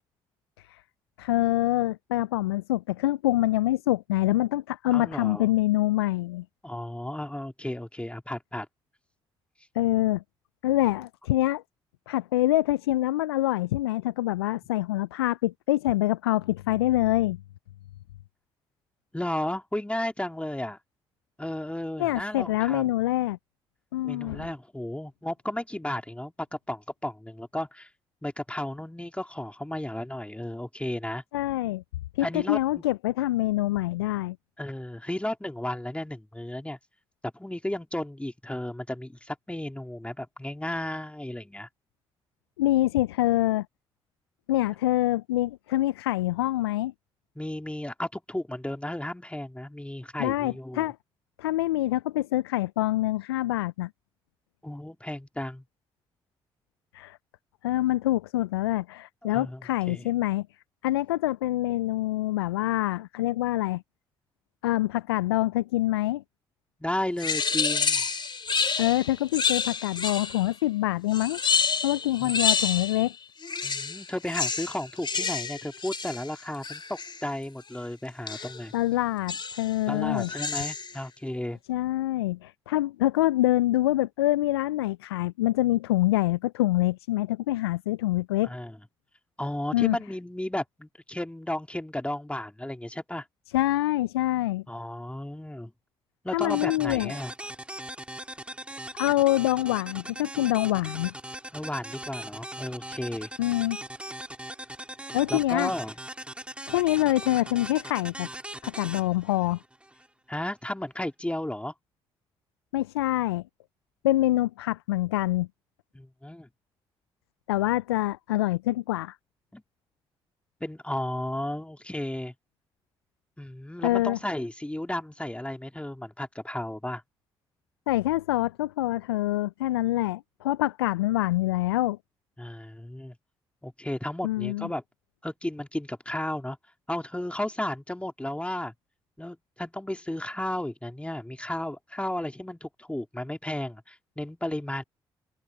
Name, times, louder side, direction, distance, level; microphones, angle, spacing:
voice 1, 1.2-6.4 9.8-10.2 10.6-11.6 12.1-17.4 22.0-23.4 23.9-24.4 31.3-31.8 32.2-34.4 42.6-43.7 44.5-46.9 50.2-51.0 51.4-53.9 56.9-57.2 57.6-60.5 60.8-63.8 64.6-66.2 68.8-71.4 71.8-73.1 78.3-80.3 81.7-88.5 89.7-90.0 93.5-94.6 96.3-97.1 99.0-101.1 103.4-103.8 105.1-105.7 106.7-108.3 108.6-109.6 112.7-113.4 114.0-115.5 117.5-119.2 123.8-124.2 127.9-132.0 134.2-134.7, left 16 dB, 85° left, 0.4 m, -25 dB
voice 2, 4.9-5.5 6.6-8.7 19.1-20.8 21.4-22.9 24.0-27.9 28.2-31.2 32.2-32.8 34.6-36.8 37.3-41.7 47.4-50.9 54.6-55.6 59.2-60.1 66.8-68.0 72.2-72.5 73.6-78.7 79.9-81.6 88.4-88.8 89.4-93.3 94.7-95.7 96.2-97.3 101.5-103.3 105.3-105.9 110.3-111.7 115.9-116.5 119.5-119.6 120.6-122.3 123.4-127.0 132.4-133.2 133.6-134.8 135.2-136.6 136.9-138.7 139.2-144.8, left 1 dB, 10° left, 3.5 m, -34 dB
sound 1, 67.2-70.6 71.1-73.1 73.4-77.2 78.3-78.6 79.3-79.7 80.2-81.0, left 5 dB, 35° left, 2.4 m, -29 dB
sound 2, 96.4-110.1, right 1 dB, 10° right, 2.4 m, -40 dB
hypercardioid pair, 40°, 13 cm